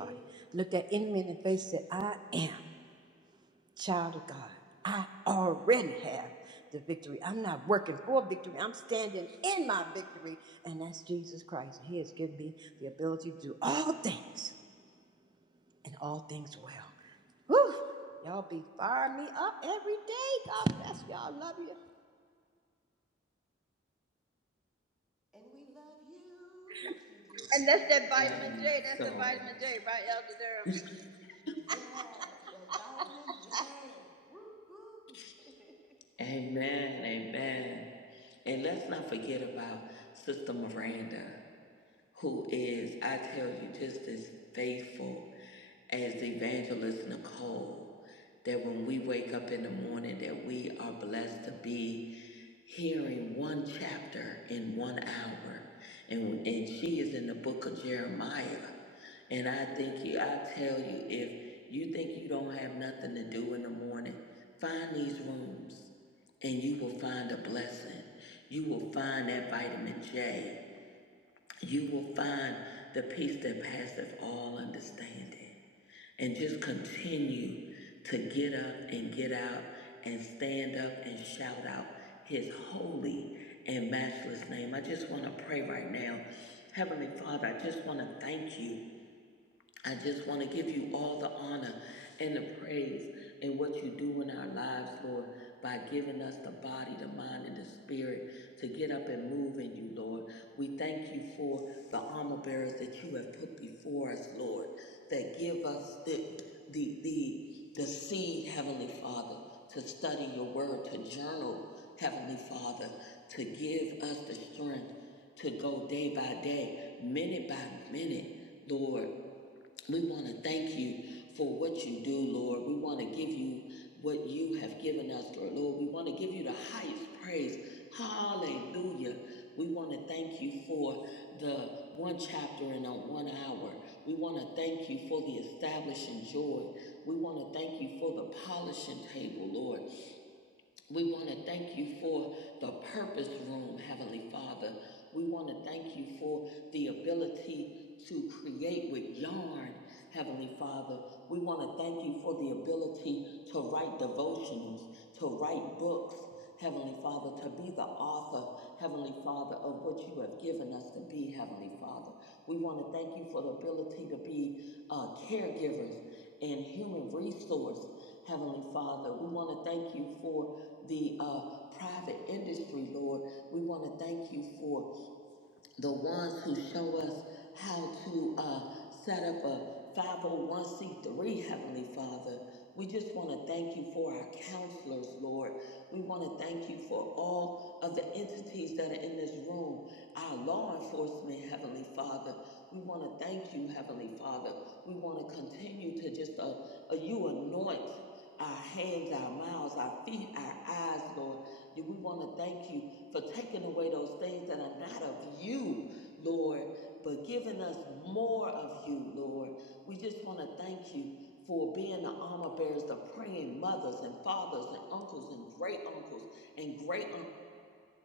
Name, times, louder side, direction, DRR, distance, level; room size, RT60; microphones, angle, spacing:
voice 1, 0.0-2.6 3.8-4.6 4.8-14.5 15.8-17.2 17.5-17.8 18.2-21.8 26.7-27.0 27.3-30.7 31.7-31.8 32.7-33.7, right 3 dB, 25° right, 13 dB, 0.4 m, -34 dB
voice 2, 25.3-28.2 31.6-36.0, equal, 5° right, -2 dB, 1.4 m, -53 dB
voice 3, 28.2-28.6 29.0-29.3 30.6-30.9 31.5-31.6 35.1-35.3 36.2-37.8 38.1-41.4 42.1-64.1 64.6-65.8 66.4-70.5 71.5-75.5 75.9-88.8 89.8-106.2 106.7-109.4 109.7-111.6 112.0-114.8 115.4-118.2 118.6-119.1 119.8-140.2 140.9-147.7 148.0-151.0 151.3-156.2 156.6-170.5 170.8-171.4 171.7-175.1 175.8-179.6 179.9-182.4 182.7-194.5 194.8-198.0 198.4-202.9 203.1-211.1 211.5-217.2, left 1 dB, 65° left, 5 dB, 1.1 m, -38 dB
15.0 x 7.2 x 8.8 m, 2.2 s
head